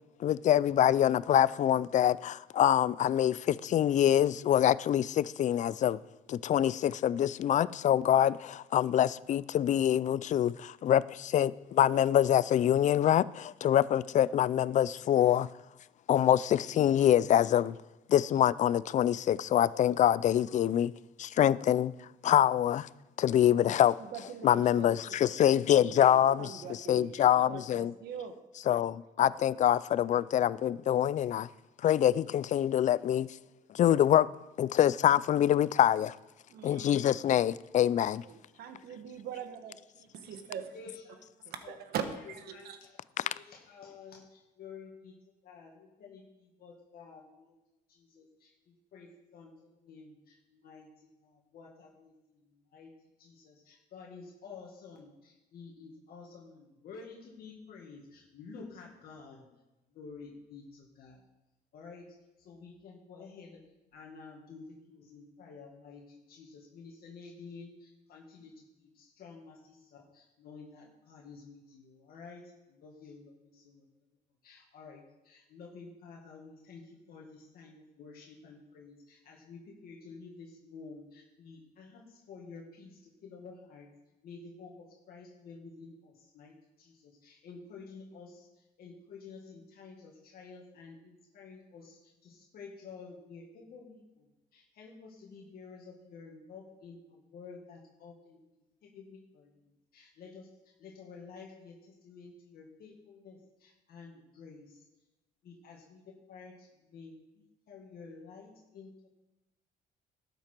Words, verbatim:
with everybody on the platform that um, I made fifteen years, well, actually sixteen as of the twenty-sixth of this month. So God um, bless me to be able to represent my members as a union rep, to represent my members for almost sixteen years as of this month on the twenty-sixth. So I thank God that he gave me strength and power to be able to help my members to save their jobs, to save jobs. And so I thank God for the work that I'm doing, and I pray that he continue to let me do the work until it's time for me to retire. In Jesus' name, amen. God is awesome. He is awesome and worthy to be praised. Look at God. Glory be to God. All right. So we can go ahead and um, do the closing prayer, mighty Jesus. Minister Nadine, continue to keep strong, my sister, knowing that God is with you. All right. Love you. Love you so much. Love you. All right. Loving Father, we thank you for this time of worship and praise. As we prepare to leave this room, we ask for your peace to fill our hearts. May the hope of Christ dwell within us, mighty Jesus, encouraging us, encouraging us in times of trials and inspiring us to spread joy wherever we go. Help us to be bearers of your love in a world that often feels heavy with burdens. Let us let our life be a testament to your faithfulness and grace. We, as we depart, may we carry your light into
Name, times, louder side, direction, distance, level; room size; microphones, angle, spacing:
voice 1, 0.2-6.0 6.3-15.5 16.1-17.8 18.1-20.9 21.2-21.9 22.2-22.9 23.2-23.9 24.4-26.5 26.9-27.9 28.7-31.5 31.8-33.3 33.7-34.3 34.6-36.2 36.6-38.2, left 11 dB, 45° left, 0.4 m, -25 dB
voice 2, 24.0-25.5 25.7-28.4 36.5-37.1 38.2-40.7 41.1-41.2 41.4-42.8, right 7 dB, 70° right, 1.3 m, -42 dB
voice 3, 40.7-41.2 41.6-41.7 42.3-42.9 43.2-47.6 47.9-59.5 59.9-61.2 61.7-63.6 63.9-73.9 74.4-83.9 84.2-98.4 98.8-104.9 105.4-109.1, left 4 dB, 65° left, 2.1 m, -51 dB
12.5 x 8.9 x 4.6 m
cardioid pair, 110°, 17 cm